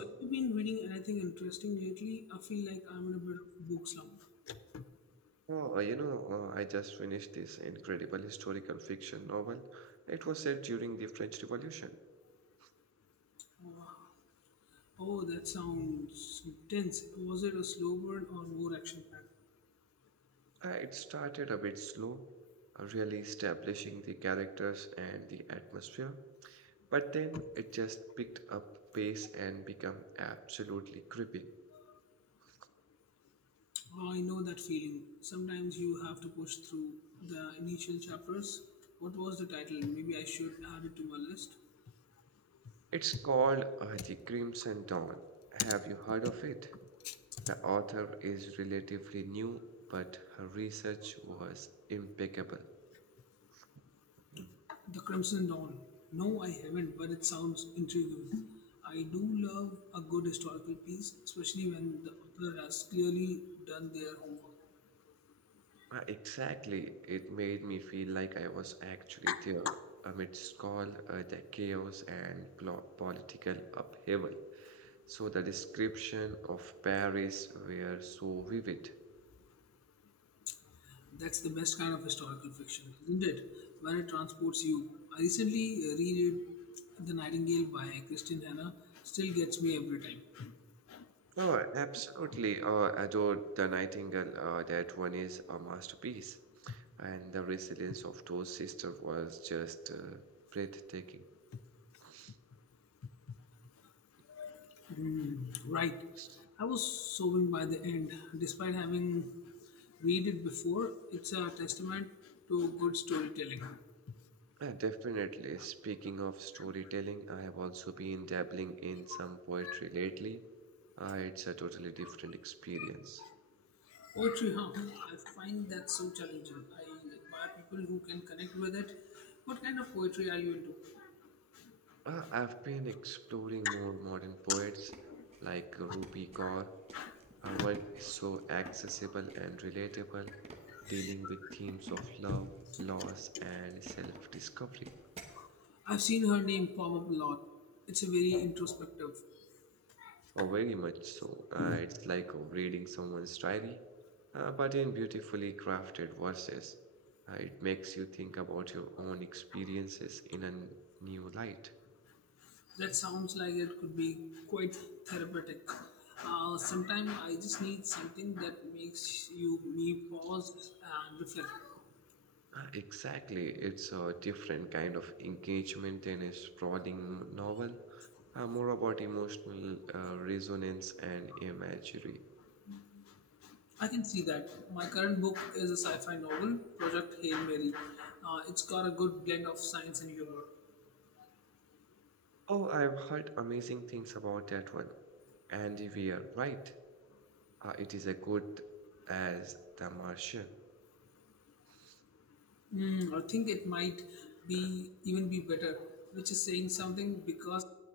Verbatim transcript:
You've been reading anything interesting lately? I feel like I'm in a bit of book slump. Oh, uh, you know, uh, I just finished this incredible historical fiction novel. It was set during the French Revolution. Oh, that sounds intense. Was it a slow burn or more action packed? Uh, it started a bit slow, uh, really establishing the characters and the atmosphere, but then it just picked up pace and became absolutely gripping. I know that feeling. Sometimes you have to push through the initial chapters. What was the title? Maybe I should add it to my list. It's called uh, The Crimson Dawn. Have you heard of it? The author is relatively new, but her research was impeccable. The Crimson Dawn. No, I haven't, but it sounds intriguing. I do love a good historical piece, especially when the author has clearly done their homework. Uh, exactly, it made me feel like I was actually there amidst all uh, the chaos and plo- political upheaval. So the description of Paris were so vivid. That's the best kind of historical fiction, isn't it? When it transports you. I recently uh, reread The Nightingale by Christine Hanna. Still gets me every time. Oh, absolutely. Uh, adored the Nightingale. Uh, that one is a masterpiece, and the resilience of those sisters was just uh, breathtaking. Right. I was sobbing by the end, despite having read it before. It's a testament to good storytelling. Uh, definitely. Speaking of storytelling, I have also been dabbling in some poetry lately. Uh, it's a totally different experience. Poetry, huh? I find that so challenging. I admire people who can connect with it. What kind of poetry are you into? Uh, I've been exploring more modern poets like Ruby Kaur. Her work is so accessible and relatable, dealing with themes of love, loss, and self discovery. I've seen her name pop up a lot. It's a very introspective. Oh, very much so. Uh, it's like reading someone's diary, uh, but in beautifully crafted verses. Uh, it makes you think about your own experiences in a new light. That sounds like it could be quite therapeutic. Uh, sometimes I just need something that makes you me pause and reflect. Uh, exactly, it's a different kind of engagement than a sprawling novel, uh, more about emotional uh, resonance and imagery. I can see that. My current book is a sci-fi novel, Project Hail Mary. Uh, it's got a good blend of science and humor. Oh, I've heard amazing things about that one. Andy Weir, right? Uh, it is as good as The Martian. Mm, I think it might be even be better, which is saying something because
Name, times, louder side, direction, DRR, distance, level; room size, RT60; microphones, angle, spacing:
voice 1, 0.0-4.1 4.5-4.8 13.6-14.0 15.0-19.2 33.9-36.9 37.2-38.6 39.0-41.5 45.6-45.7 47.0-47.1 54.9-55.8 56.1-58.5 58.8-61.1 61.4-62.1 62.4-63.4 63.7-64.4 69.3-69.4 69.7-69.8 81.1-83.4 83.8-84.8 85.1-86.4 87.0-88.7 89.1-90.5 90.9-91.0 91.4-91.5 104.3-104.5 104.9-105.9 106.6-109.3 110.0-112.1 112.5-113.8 119.1-119.2 119.6-119.8 122.7-122.9 124.0-128.9 129.5-131.1 133.6-133.8 134.5-134.6 135.1-135.2 135.9-136.0 136.4-136.6 136.9-137.1 137.5-137.7 138.6-138.7 140.7-141.1 142.3-142.4 143.3-143.4 145.4-145.5 145.9-147.4 147.9-149.1 150.0-150.1 151.6-151.8 159.0-159.1 162.7-164.2 164.5-165.9 166.2-171.7 182.7-183.0 183.8-190.5 202.7-203.9 204.2-205.8 206.1-207.6, left 5 dB, 80° left, 15 dB, 0.5 m, -37 dB
voice 2, 5.5-12.0 20.6-22.3 22.7-28.7 28.9-31.5 42.9-45.2 45.5-46.7 47.4-52.6 53.5-53.6 54.3-54.5 65.9-69.7 70.0-78.9 91.4-96.4 96.6-100.2 100.5-101.2 102.0-102.3 106.2-106.3 114.6-120.4 121.0-123.2 132.0-134.9 135.4-136.7 137.4-140.3 140.9-142.5 142.8-144.9 150.4-153.8 154.3-156.7 157.3-160.7 161.0-161.6 172.5-178.1 178.3-182.2 192.5-194.9 195.5-196.6 197.6-198.5 199.1-200.5 201.8-201.9 204.6-204.7, right 5 dB, 80° right, 14 dB, 0.5 m, -39 dB
sound 1, 134.7-145.4, right 2 dB, 30° right, 1.0 m, -53 dB
17.0 x 9.2 x 3.1 m, 1.5 s
head